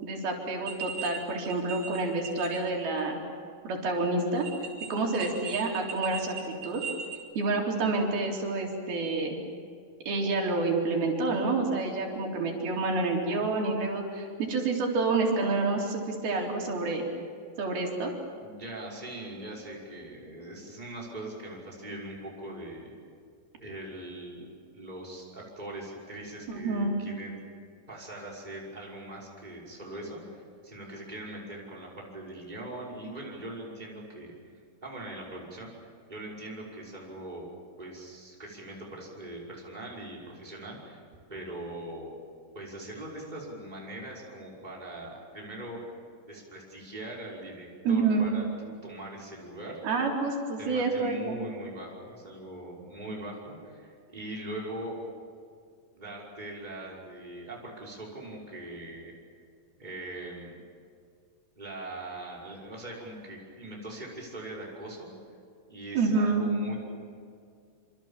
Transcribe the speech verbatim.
desapego total, por ejemplo, con el vestuario de la protagonista, de cómo se vestía a cómo era su actitud. Y bueno, justamente eso, este, ella lo implementó, ¿no? O sea, ella como que metió mano en el guión y luego, de hecho, se hizo todo un escándalo, no sé si supiste algo sobre, sobre esto. Ya, sí, ya sé que es son unas cosas que me fastidian un poco de el los actores y actrices que Ujú. quieren pasar a ser algo más que solo eso, sino que se quieren meter con la parte del guión. Y bueno, yo lo entiendo que, ah, bueno, en la producción, yo lo entiendo que es algo, pues, crecimiento pers- eh, personal y profesional, pero pues hacerlo de estas maneras como para primero desprestigiar al director para Ujú. tú tomar ese lugar, Ah, justo, se sí, me hace exacto. muy, muy bajo, es algo muy bajo. Y luego darte la de, ah, porque usó como que, em, la, la- o sea, como que inventó cierta historia de acoso y es algo muy, Ujú.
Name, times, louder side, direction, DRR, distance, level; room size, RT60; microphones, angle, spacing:
voice 1, 0.0-3.2 3.6-4.5 4.9-6.4 6.6-6.8 7.4-9.4 10.1-17.0 17.6-18.1 26.5-27.0 47.9-48.3 49.8-51.4 66.0-66.5, right 3 dB, 85° right, 0 dB, 5.7 m, -28 dB
sound 1, 0.7-1.2 1.4-2.7 3.0-3.1 4.3-7.2, right 6 dB, 55° right, 6.0 m, -38 dB
voice 2, 18.4-22.9 23.6-24.5 24.7-27.4 27.9-34.3 34.8-37.5 37.8-41.0 41.3-42.2 42.5-45.8 46.3-50.0 50.6-55.0 55.9-59.1 59.8-60.6 61.6-65.1 65.7-66.8, right 1 dB, 10° right, -3 dB, 5.9 m, -41 dB
27.0 x 27.0 x 7.5 m, 2.2 s
omnidirectional pair, 4.2 m